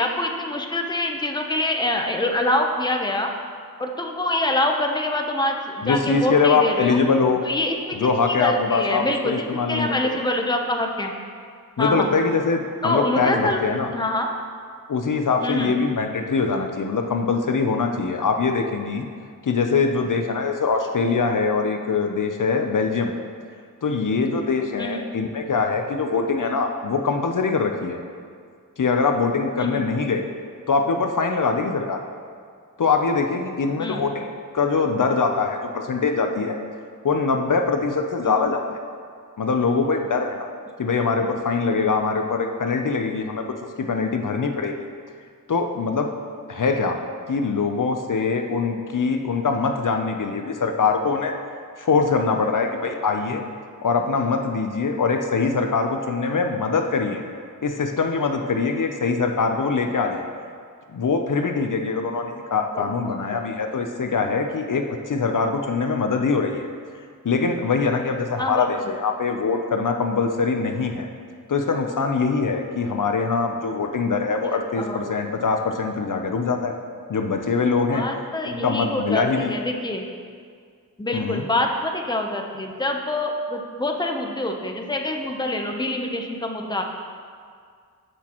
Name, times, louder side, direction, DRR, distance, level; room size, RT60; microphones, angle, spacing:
voice 1, 0.0-3.3 3.8-7.0 7.4-11.1 11.8-12.1 12.8-13.6 13.9-14.3 15.4-15.7 24.8-25.1 29.6-29.9 33.8-34.1 38.2-38.5 62.7-63.2 68.4-68.7 74.4-75.1 77.9-80.0 81.0-86.8, left 1 dB, 10° left, 2 dB, 0.7 m, -25 dB
voice 2, 5.8-7.4 7.9-10.1 11.8-13.9 14.9-19.0 19.4-23.1 23.8-28.0 28.8-30.2 30.7-32.0 32.8-34.3 34.5-36.6 37.0-38.8 39.4-40.5 40.8-43.4 43.8-44.7 45.5-46.1 46.5-47.0 47.3-51.3 51.8-53.4 53.8-57.2 57.6-60.2 60.9-66.7 67.2-71.1 71.5-76.7 77.1-78.0 78.4-79.6 81.1-81.4, left 4 dB, 60° left, 4 dB, 0.6 m, -23 dB
14.5 x 6.0 x 3.0 m, 2.1 s
wide cardioid pair, 95°, 35 cm